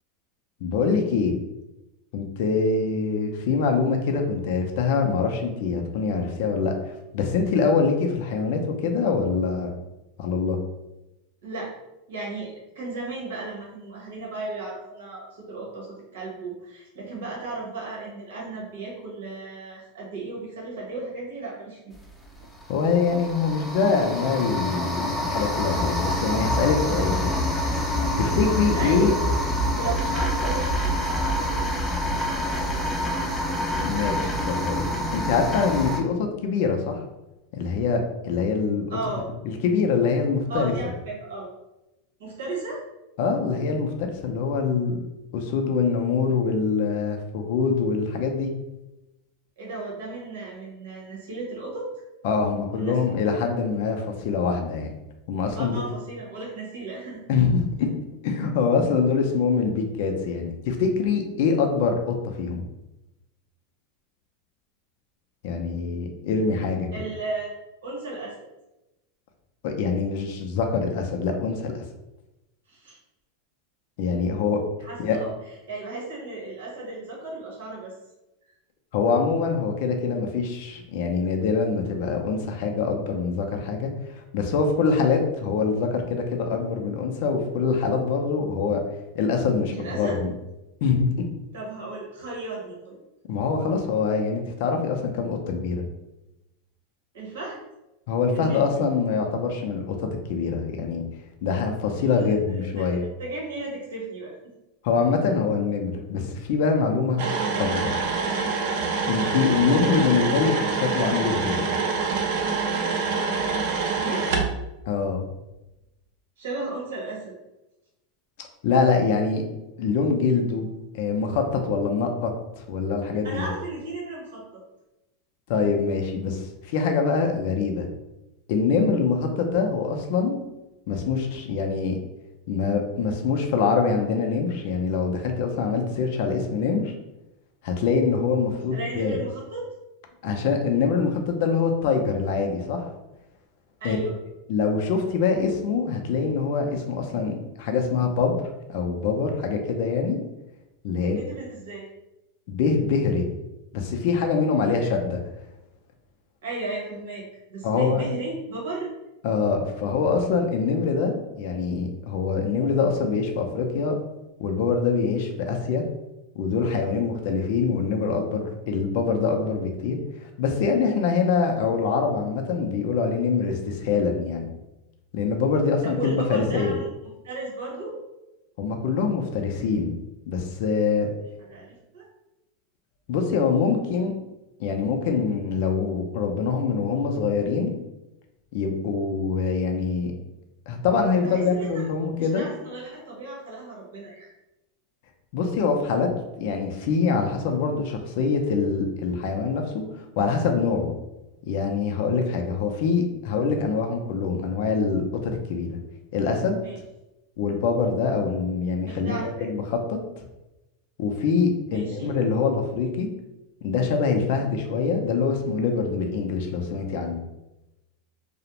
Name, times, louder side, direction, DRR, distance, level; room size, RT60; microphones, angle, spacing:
voice 1, 0.6-1.4 2.1-9.7 10.2-10.6 22.7-27.4 28.2-29.1 33.8-37.0 37.5-39.0 39.5-40.7 43.2-45.0 45.3-48.5 52.2-54.9 55.3-55.9 57.3-57.9 58.2-62.6 65.4-66.9 69.6-71.8 74.0-74.6 75.0-75.2 78.9-88.8 89.1-90.3 90.8-91.3 93.3-95.8 98.1-101.0 101.4-103.0 104.8-107.2 107.6-108.0 109.1-111.7 114.9-115.3 118.6-119.4 119.8-120.7 120.9-123.5 125.5-127.9 128.5-130.4 130.9-132.0 132.5-136.9 137.6-139.2 140.2-142.9 143.8-144.0 144.5-148.4 148.7-150.2 150.8-151.2 152.5-153.2 153.7-155.2 157.6-158.0 159.2-164.0 164.4-165.8 166.4-174.5 175.1-176.7 178.6-179.9 180.3-181.1 183.1-184.1 184.6-187.7 188.5-190.1 190.7-192.5 195.3-196.1 196.4-200.9 201.4-205.8 206.1-206.6 207.4-210.2 211.0-213.1 213.6-217.2, left 5 dB, 65° left, 3 dB, 0.4 m, -24 dB
voice 2, 12.1-21.9 28.6-29.1 29.8-31.7 32.2-32.7 33.0-33.4 38.9-39.3 40.5-41.5 42.2-42.8 49.6-51.9 52.7-53.0 55.5-57.2 66.9-67.5 67.8-68.4 72.7-73.0 74.8-75.3 75.7-77.9 89.6-90.2 91.5-93.0 97.1-97.6 98.3-98.7 102.1-104.4 109.3-109.9 113.8-114.5 116.4-117.3 123.2-124.6 138.7-139.7 143.8-144.2 150.9-151.9 154.6-154.9 156.4-158.9 175.8-176.9 177.2-178.0 181.5-182.1 191.2-194.3 206.6-206.8 208.9-209.5 211.7-212.1, right 3 dB, 85° right, -3 dB, 0.9 m, -35 dB
sound 1, 21.9-22.1 22.6-36.0, left 1 dB, 5° left, 0.4 m, -26 dB
sound 2, 107.2-114.5, right 4 dB, 70° right, 0.4 m, -26 dB
2.4 x 2.0 x 2.8 m, 0.95 s
supercardioid pair, 120°, 0 cm